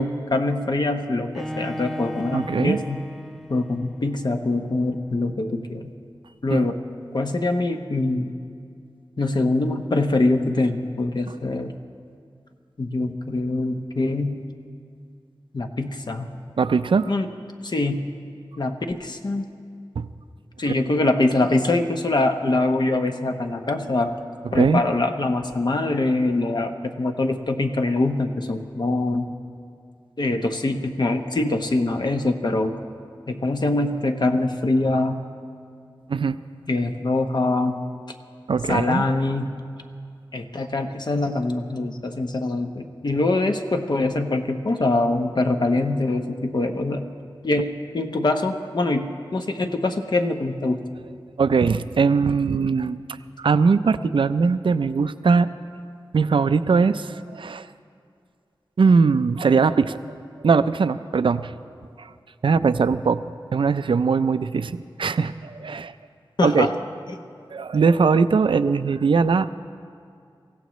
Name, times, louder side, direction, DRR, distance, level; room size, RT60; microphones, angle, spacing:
voice 1, 0.0-3.0 3.5-5.9 6.4-6.8 7.1-8.3 9.2-11.7 12.8-14.4 15.5-16.3 17.1-17.3 17.6-18.0 18.6-19.5 20.6-24.2 24.5-29.3 30.2-32.7 33.3-35.2 36.7-37.8 38.7-39.5 40.3-47.1 47.4-47.7 47.9-50.8 66.4-66.7, left 2 dB, 55° left, 5 dB, 0.9 m, -23 dB
Bowed string instrument, 1.3-4.3, left 1 dB, ahead, 0.6 m, -35 dB
voice 2, 2.3-2.8 6.5-6.6 16.6-17.1 20.0-20.1 20.7-20.8 24.5-24.8 36.1-36.4 38.5-39.1 51.4-53.0 53.4-55.5 56.1-57.7 58.8-60.0 60.4-61.5 62.0-62.1 62.4-63.2 63.5-65.9 66.4-66.7 67.5-69.5, right 5 dB, 75° right, 12 dB, 0.4 m, -20 dB
24.0 x 16.0 x 3.1 m, 2.3 s
wide cardioid pair, 85°, 9 cm